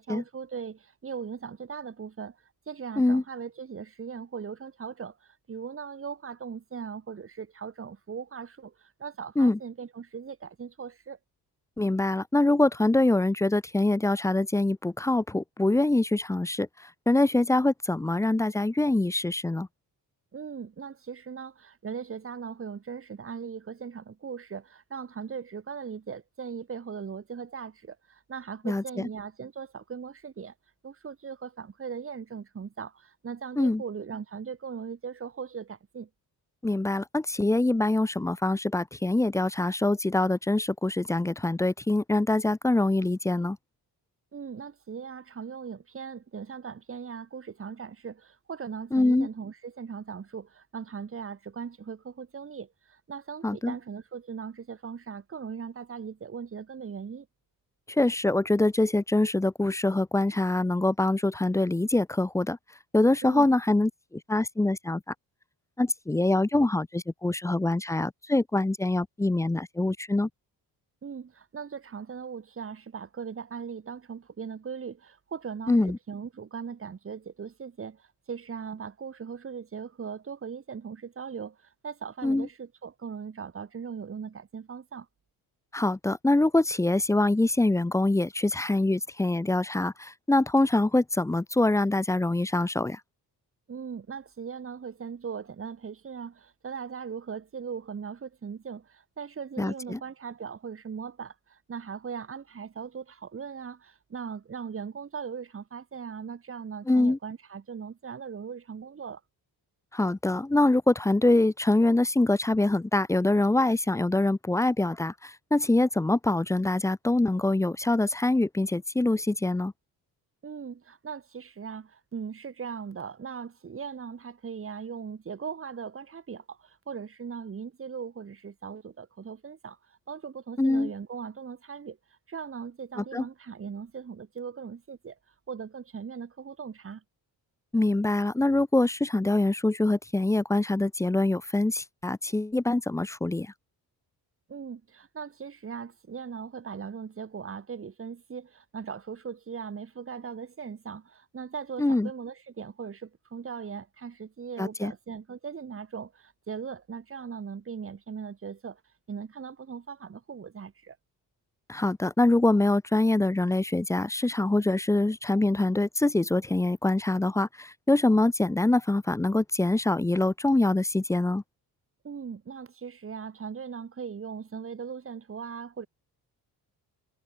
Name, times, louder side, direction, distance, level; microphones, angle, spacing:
voice 1, 0.0-11.2 20.3-30.5 30.8-36.1 44.3-57.3 63.2-63.5 71.0-75.8 76.1-85.1 93.7-109.2 120.4-132.0 132.3-135.2 135.5-137.0 144.5-158.8 159.1-161.0 172.0-175.9, right 6 dB, 35° right, 4.9 m, -39 dB
voice 2, 11.8-19.7 28.6-29.1 33.6-33.8 36.6-43.6 48.9-49.3 53.4-53.7 57.9-62.6 62.9-65.0 65.8-70.3 75.7-76.0 82.2-82.5 85.7-93.0 99.6-100.0 106.9-107.2 109.9-119.7 130.6-130.9 133.0-133.2 137.7-143.5 151.8-152.1 154.6-154.9 161.7-171.4, left 2 dB, 10° left, 0.5 m, -24 dB
wide cardioid pair, 170°, 39 cm